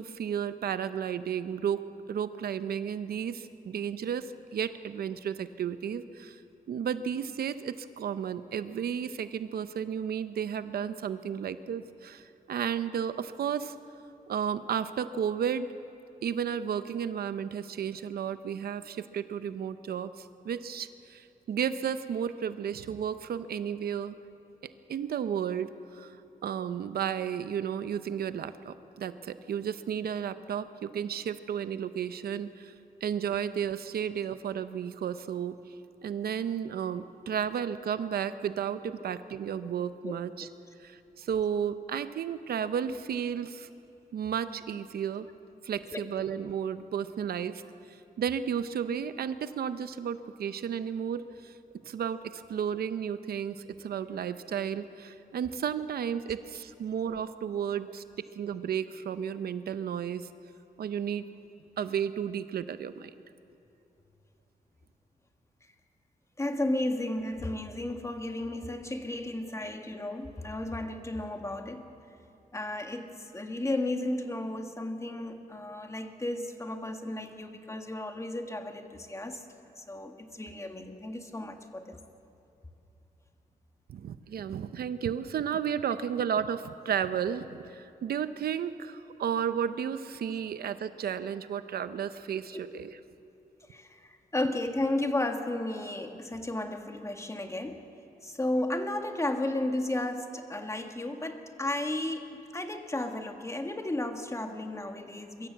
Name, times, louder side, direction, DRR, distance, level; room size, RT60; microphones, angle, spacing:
voice 1, 0.0-6.4 6.7-13.7 14.3-15.7 16.2-24.1 24.6-26.2 26.4-32.7 33.0-35.6 36.0-40.5 40.8-43.7 44.1-45.3 45.6-47.6 47.9-51.5 51.9-58.0 58.3-60.3 60.8-61.2 61.8-63.1 83.9-92.9, right 8 dB, 85° right, 12 dB, 0.7 m, -33 dB
voice 2, 40.0-40.5 45.9-46.0 66.4-71.8 72.5-79.4 79.8-82.0 90.3-90.4 92.5-92.6 93.7-97.8 98.2-105.5, left 1 dB, 20° left, 5 dB, 1.8 m, -33 dB
23.0 x 15.0 x 7.8 m, 2.8 s
cardioid pair, 80°, 15 cm